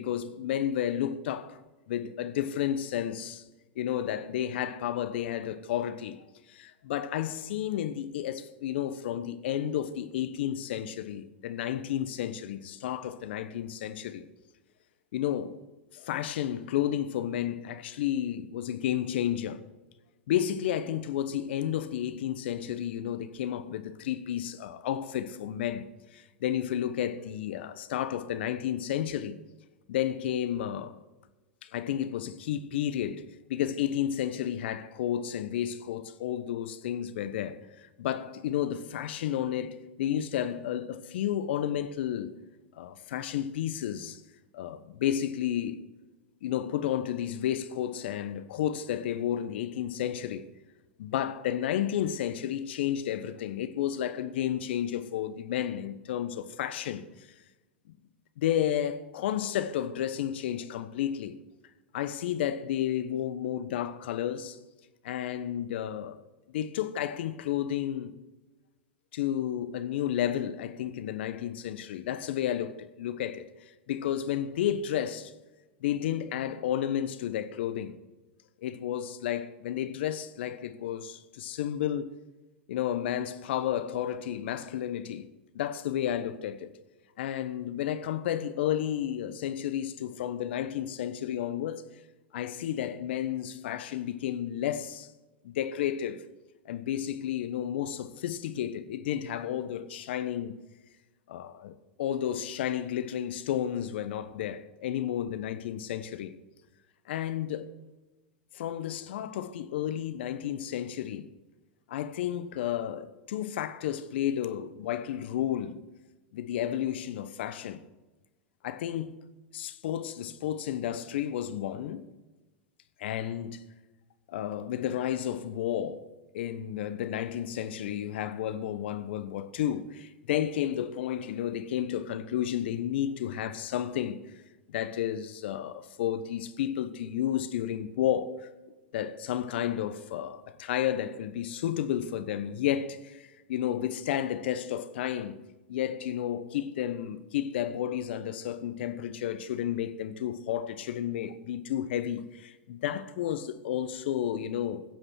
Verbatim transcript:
because men were looked up with a different sense, you know, that they had power, they had authority. But I seen in the, as you know, from the end of the eighteenth century, the nineteenth century, the start of the nineteenth century, you know, fashion, clothing for men actually was a game changer. Basically, I think towards the end of the eighteenth century, you know, they came up with the three piece uh, outfit for men. Then if you look at the uh, start of the nineteenth century, then came uh, I think it was a key period because eighteenth century had coats and waistcoats, all those things were there. But you know, the fashion on it, they used to have a, a few ornamental uh, fashion pieces, uh, basically, you know, put onto these waistcoats and coats that they wore in the eighteenth century. But the nineteenth century changed everything. It was like a game changer for the men in terms of fashion. Their concept of dressing changed completely. I see that they wore more dark colors, and uh, they took, I think, clothing to a new level. I think in the nineteenth century, that's the way I looked look at it. Because when they dressed, they didn't add ornaments to their clothing. It was like when they dressed, like it was to symbol, you know, a man's power, authority, masculinity. That's the way I looked at it. And when I compare the early uh, centuries to from the nineteenth century onwards, I see that men's fashion became less decorative and basically, you know, more sophisticated. It didn't have all the shining, uh, all those shiny glittering stones were not there anymore in the nineteenth century. And from the start of the early nineteenth century, I think uh, two factors played a vital role with the evolution of fashion. I think sports, the sports industry was one, and uh, with the rise of war in uh, the nineteenth century, you have World War One, World War Two. Then came the point, you know, they came to a conclusion they need to have something that is uh, for these people to use during war, that some kind of uh, attire that will be suitable for them, yet, you know, withstand the test of time, yet, you know, keep them, keep their bodies under certain temperature. It shouldn't make them too hot, it shouldn't make, be too heavy. That was also, you know,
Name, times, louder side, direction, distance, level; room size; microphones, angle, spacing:
voice 1, 0.0-1.6 1.9-3.4 3.7-6.2 6.5-14.3 15.1-15.6 15.9-19.6 20.3-29.4 29.9-31.0 31.6-42.3 42.8-44.2 44.5-45.8 46.4-50.5 51.0-57.3 58.4-61.4 61.9-64.6 65.0-66.2 66.5-68.1 69.1-73.4 73.9-75.3 75.8-78.0 78.6-82.1 82.7-85.3 85.5-86.7 87.2-91.8 92.3-95.1 95.4-96.2 96.6-100.6 101.3-101.7 102.0-106.3 107.1-107.7 108.5-111.3 111.9-115.8 116.3-117.8 118.6-119.2 119.5-122.1 123.0-123.6 124.3-126.1 126.3-134.2 134.7-138.5 138.9-145.4 145.7-154.8, left 10 dB, 70° left, 1.1 m, -32 dB
15.5 x 8.1 x 6.3 m
hypercardioid pair, 100°, 6 cm